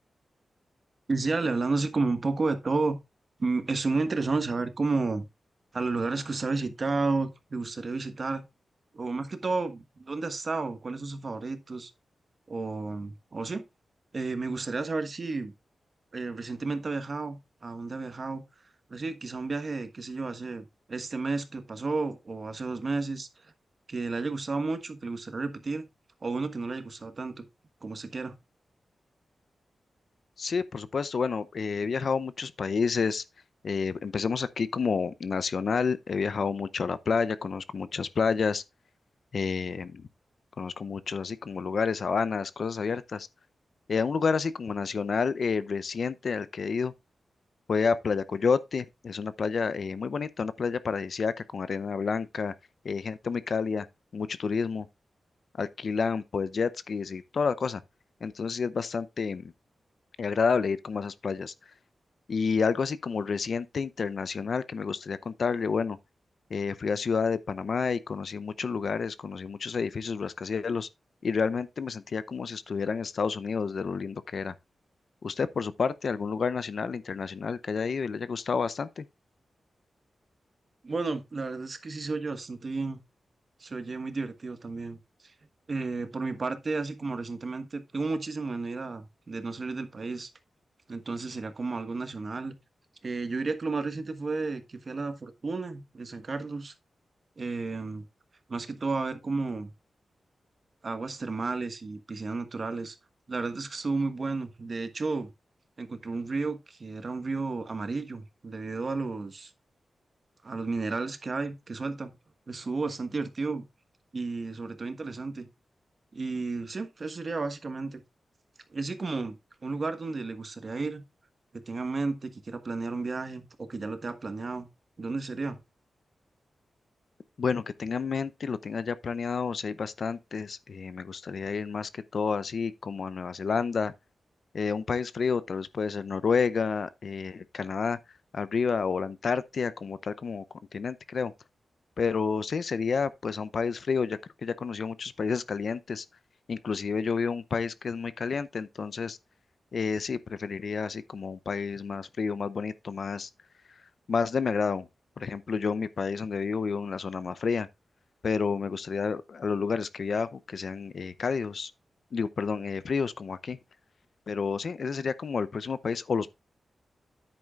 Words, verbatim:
Y sí, Ale, hablando así como un poco de todo, mm, estoy muy interesado en saber cómo a los lugares que usted ha visitado, le gustaría visitar, o más que todo, dónde ha estado, cuáles son sus favoritos, o, o sí. Eh, me gustaría saber si eh, recientemente ha viajado, a dónde ha viajado, así, quizá un viaje, qué sé yo, hace este mes que pasó, o hace dos meses, que le haya gustado mucho, que le gustaría repetir, o uno que no le haya gustado tanto, como se quiera. Sí, por supuesto. Bueno, eh, he viajado a muchos países. Eh, empecemos aquí como nacional. He viajado mucho a la playa, conozco muchas playas, eh, conozco muchos así como lugares, sabanas, cosas abiertas. Eh, un lugar así como nacional eh, reciente al que he ido fue a Playa Coyote. Es una playa eh, muy bonita, una playa paradisíaca con arena blanca, eh, gente muy cálida, mucho turismo. Alquilan pues jet skis y toda la cosa. Entonces sí es bastante eh, agradable ir como a esas playas. Y algo así como reciente internacional que me gustaría contarle, bueno, eh, fui a Ciudad de Panamá y conocí muchos lugares, conocí muchos edificios, rascacielos y realmente me sentía como si estuviera en Estados Unidos de lo lindo que era. ¿Usted por su parte, algún lugar nacional, internacional que haya ido y le haya gustado bastante? Bueno, la verdad es que sí se oye bastante bien, se oye muy divertido también. Eh, por mi parte, así como recientemente, tengo muchísimo en ir de no salir del país, entonces sería como algo nacional. Eh, yo diría que lo más reciente fue que fui a La Fortuna en San Carlos, eh, más que todo a ver como aguas termales y piscinas naturales. La verdad es que estuvo muy bueno. De hecho, encontré un río que era un río amarillo debido a los a los minerales que hay, que suelta. Estuvo bastante divertido y sobre todo interesante. Y sí, eso sería básicamente. Es así como un lugar donde le gustaría ir, que tenga en mente, que quiera planear un viaje o que ya lo tenga planeado. ¿Dónde sería? Bueno, que tenga en mente y lo tenga ya planeado, o sea, hay bastantes. Eh, me gustaría ir más que todo así como a Nueva Zelanda, eh, un país frío, tal vez puede ser Noruega, eh, Canadá, arriba, o la Antártida como tal como continente, creo. Pero sí, sería pues a un país frío, ya creo que ya conocí muchos países calientes, inclusive yo vivo en un país que es muy caliente, entonces eh, sí, preferiría así como un país más frío, más bonito, más más de mi agrado. Por ejemplo, yo en mi país donde vivo, vivo en la zona más fría, pero me gustaría a los lugares que viajo que sean eh, cálidos, digo, perdón, eh, fríos como aquí. Pero sí, ese sería como el próximo país o los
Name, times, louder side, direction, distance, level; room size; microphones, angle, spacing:
voice 1, 1.1-3.0 3.4-5.2 5.7-8.4 8.9-11.9 12.5-13.6 14.1-15.5 16.1-18.4 18.9-23.3 23.9-25.9 26.2-27.4 27.8-28.4 80.8-83.0 83.6-85.0 85.7-90.3 90.9-92.5 93.0-96.7 97.4-98.0 98.5-99.7 100.8-103.0 103.3-105.3 105.8-109.5 110.4-112.1 112.5-113.6 114.1-115.5 116.1-118.0 118.7-119.4 119.6-121.0 121.7-124.7 125.0-125.6, right 3 dB, 50° right, 1.3 m, -32 dB
voice 2, 30.4-33.2 33.6-38.6 39.3-40.1 40.6-43.3 43.9-46.9 47.7-52.5 52.8-53.9 54.1-54.9 55.5-57.8 58.2-59.5 60.2-61.5 62.3-66.0 66.5-70.9 71.2-74.5 75.2-79.1 127.4-133.9 134.5-138.0 138.3-140.4 140.7-141.3 142.0-146.1 146.5-149.2 149.7-153.3 154.1-154.9 155.2-157.7 158.2-161.7 162.1-163.6 164.3-166.4, left 5 dB, 65° left, 0.6 m, -30 dB
9.8 x 8.5 x 2.4 m
cardioid pair, 75°, 0 cm